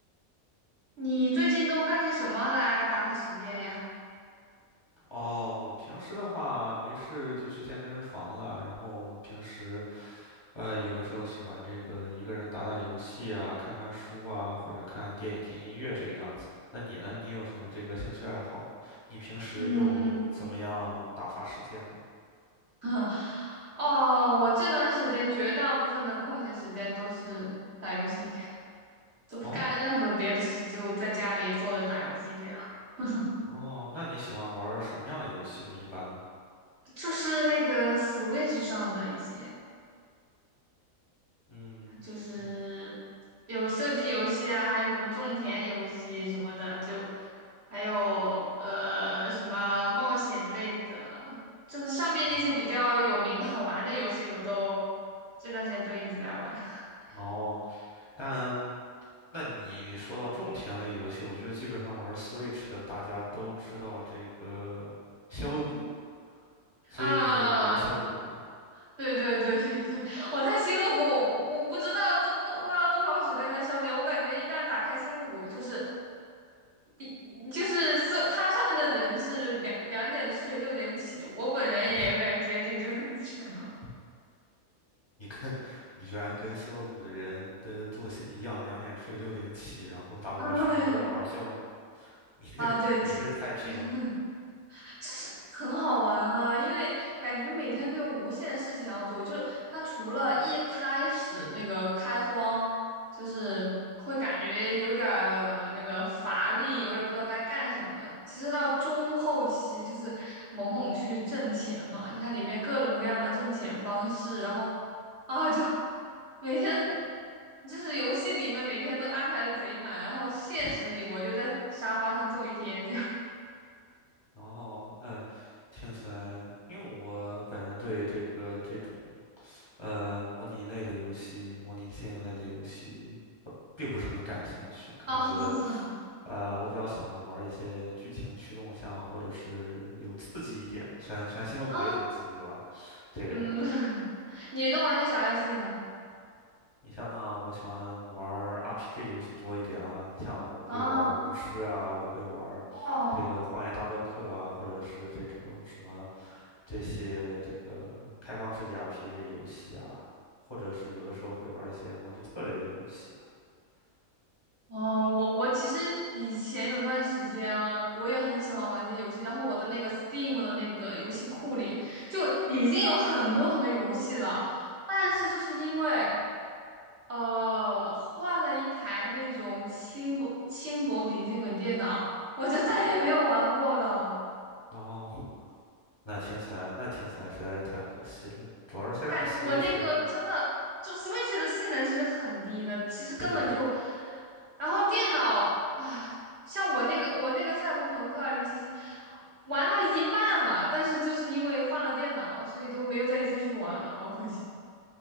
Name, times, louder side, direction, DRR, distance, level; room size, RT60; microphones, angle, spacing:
voice 1, 1.0-3.8 19.6-20.5 22.8-27.5 27.8-28.5 29.3-32.7 33.0-33.2 37.0-39.5 41.9-42.9 43.5-47.3 47.7-51.4 51.7-54.8 55.4-56.8 67.0-67.9 69.0-75.8 77.0-83.7 90.4-91.0 92.6-93.2 93.7-94.1 94.7-102.7 103.1-103.7 104.0-114.7 115.3-115.7 116.4-116.9 117.6-123.1 135.1-135.8 141.7-142.0 143.3-145.8 150.7-151.1 152.7-153.2 164.7-176.1 177.1-182.1 182.4-184.1 189.1-190.5 190.8-193.7 194.0-194.2 194.6-195.5 195.8-196.1 196.5-199.1 199.4-204.4, equal, 50° right, -8 dB, 1.3 m, -30 dB
voice 2, 5.1-21.9 29.4-29.7 33.5-36.2 41.5-42.0 42.3-42.5 57.1-58.7 59.3-65.0 65.3-65.9 66.3-66.4 66.9-68.4 81.9-82.1 85.2-91.6 91.9-93.9 120.6-120.7 124.3-133.2 133.8-135.8 136.2-143.4 146.8-160.1 160.5-163.2 184.7-185.3 186.0-190.0 193.2-193.6, left 1 dB, 25° left, -9 dB, 0.8 m, -38 dB
6.1 x 2.1 x 2.4 m, 2.1 s
omnidirectional pair, 1.5 m